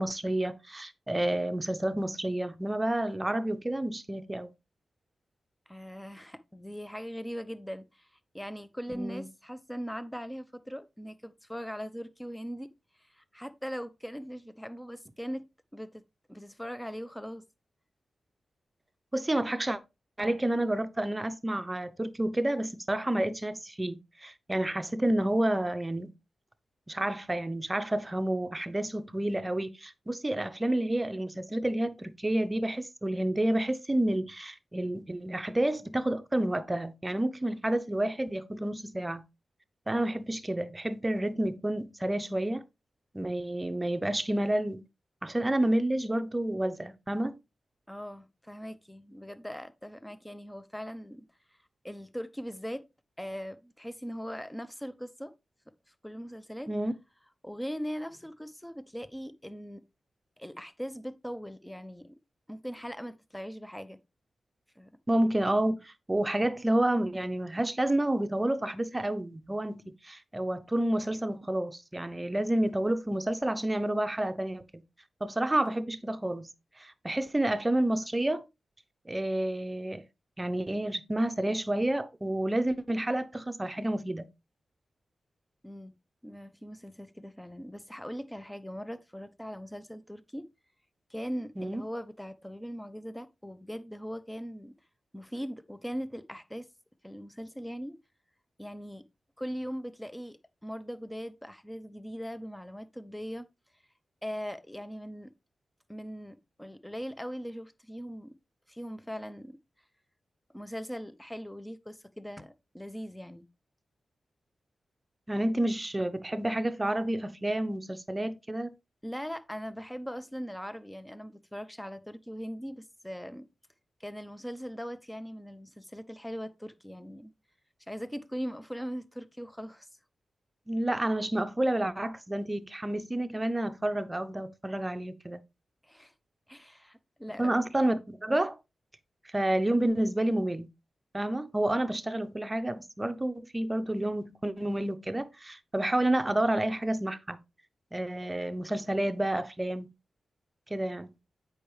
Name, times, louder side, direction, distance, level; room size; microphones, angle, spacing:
voice 1, 0.0-4.5 8.9-9.3 19.1-19.8 20.2-26.1 26.9-39.2 39.9-42.6 43.1-44.8 45.2-47.4 56.7-56.9 65.1-74.8 75.2-76.5 76.8-78.4 79.1-80.0 80.4-84.3 91.6-91.8 115.3-118.7 130.7-135.4 137.4-138.6 139.3-140.7 141.1-147.4 147.9-149.9 150.7-151.1, right 1 dB, 20° right, 0.8 m, -29 dB
voice 2, 5.7-8.1 8.3-12.7 13.1-15.4 15.7-16.0 16.3-17.4 47.9-51.3 51.8-52.8 53.2-55.3 56.0-56.7 57.4-59.8 60.4-62.2 62.5-64.0 64.8-64.9 85.6-85.9 86.2-90.5 91.1-94.8 95.1-96.7 97.0-98.0 98.6-99.1 99.4-103.5 104.2-105.3 105.9-108.3 108.7-109.6 110.5-113.5 119.0-123.5 124.0-127.3 127.9-129.9 135.8-136.1 136.5-137.6, equal, 5° left, 0.7 m, -40 dB
8.5 x 5.5 x 3.3 m
cardioid pair, 65°, 0 cm